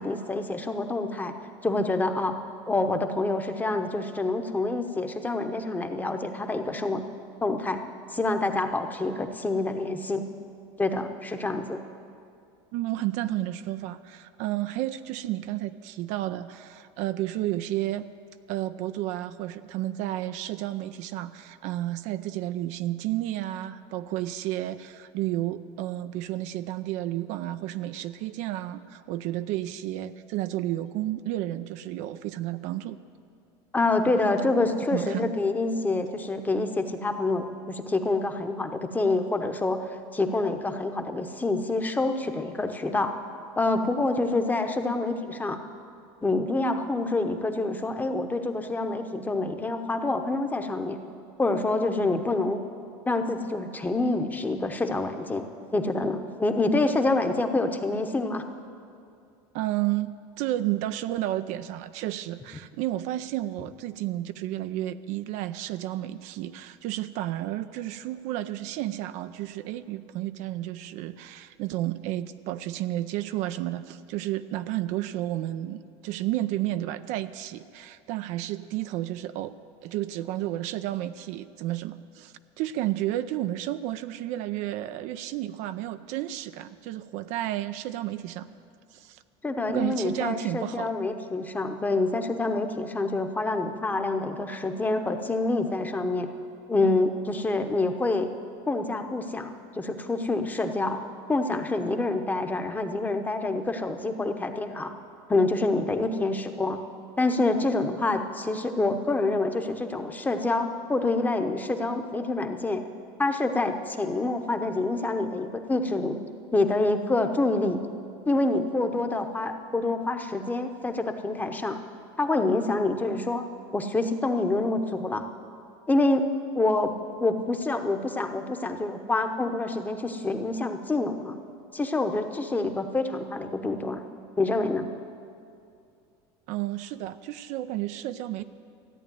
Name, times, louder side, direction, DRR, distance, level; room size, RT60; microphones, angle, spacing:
voice 1, 0.0-1.3 1.6-2.4 2.7-7.0 7.4-7.8 8.1-10.3 10.8-11.8 33.7-39.9 40.1-43.1 43.6-45.6 46.2-51.0 51.4-52.6 53.1-55.4 55.7-58.4 89.4-96.3 96.7-98.3 98.7-101.0 101.3-104.9 105.3-106.8 107.2-112.8 113.2-116.2 116.5-117.8 118.3-121.8 122.2-123.4 123.7-125.2 125.9-126.3 126.5-126.9 127.2-131.4 131.7-134.0 134.4-134.9, left 2 dB, 10° left, 6 dB, 0.9 m, -27 dB
voice 2, 12.7-18.1 18.5-33.0 34.9-35.3 59.5-79.5 79.8-88.5 88.9-89.2 89.7-90.9 136.5-138.4, right 14 dB, 60° right, 11 dB, 0.5 m, -31 dB
14.0 x 8.8 x 9.3 m, 2.4 s
supercardioid pair, 120°, 14 cm